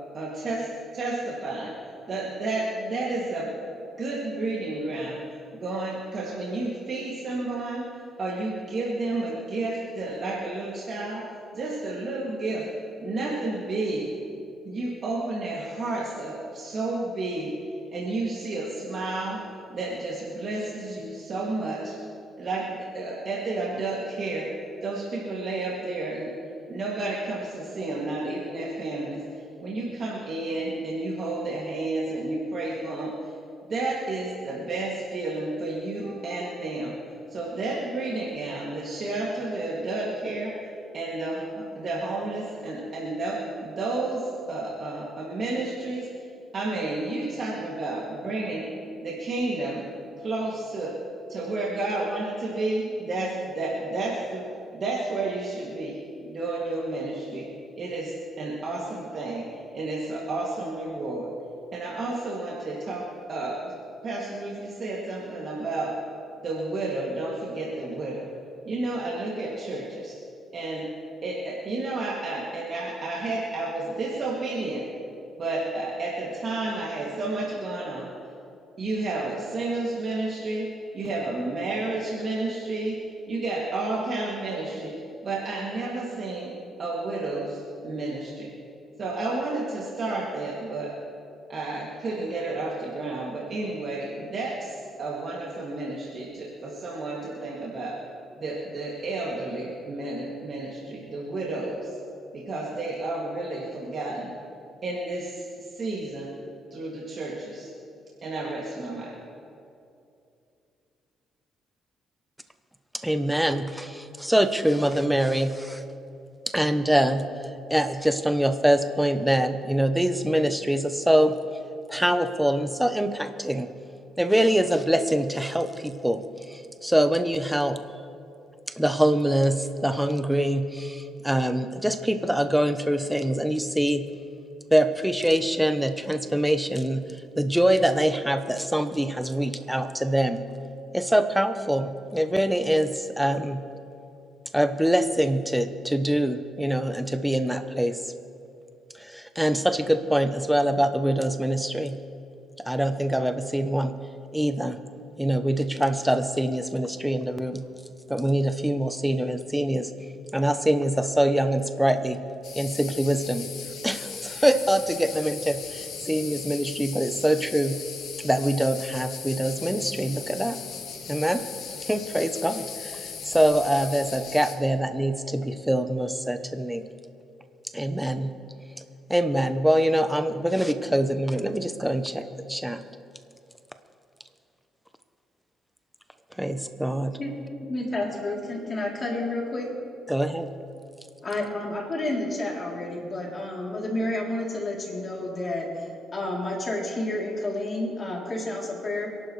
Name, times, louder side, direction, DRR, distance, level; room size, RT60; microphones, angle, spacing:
voice 1, 0.1-0.7 0.9-1.7 2.1-3.5 4.0-5.2 5.5-7.8 8.2-11.2 11.5-12.7 13.0-14.1 14.6-17.5 17.9-19.4 19.7-22.0 22.4-24.5 24.8-26.3 26.7-29.2 29.6-33.1 33.7-37.0 37.3-40.5 40.9-46.1 46.5-48.7 49.0-49.9 50.2-50.9 51.3-54.4 54.7-56.0 56.2-57.5 57.8-59.5 59.7-61.3 61.7-63.7 64.0-65.9 66.4-68.3 68.6-70.2 70.5-70.9 71.2-74.8 75.4-78.1 78.8-80.7 80.9-83.0 83.3-84.9 85.2-86.5 86.8-88.5 89.0-90.9 91.5-98.0 98.3-101.9 102.3-104.3 104.8-106.3 106.7-107.7 108.2-109.1, right 2 dB, 50° right, -5 dB, 2.7 m, -31 dB
voice 2, 113.0-115.8 116.5-121.3 121.9-123.7 124.2-126.2 126.5-127.8 128.8-134.1 134.7-137.0 137.4-140.4 140.9-143.6 144.5-148.0 149.0-152.0 152.6-153.9 154.3-154.8 155.2-157.6 158.1-159.9 160.3-162.2 162.6-163.5 163.8-167.8 168.2-170.6 171.1-171.4 171.8-176.8 177.7-178.3 179.1-182.8 186.4-187.2 190.1-190.5, right 1 dB, 5° right, 8 dB, 0.9 m, -24 dB
sound 1, 162.4-174.6, left 7 dB, 80° left, 1.8 m, -38 dB
voice 3, 187.6-189.7 191.2-195.9 196.1-199.1, left 1 dB, 35° left, -2 dB, 3.5 m, -30 dB
26.5 x 11.5 x 3.4 m, 2.6 s
cardioid pair, 90°, 0 cm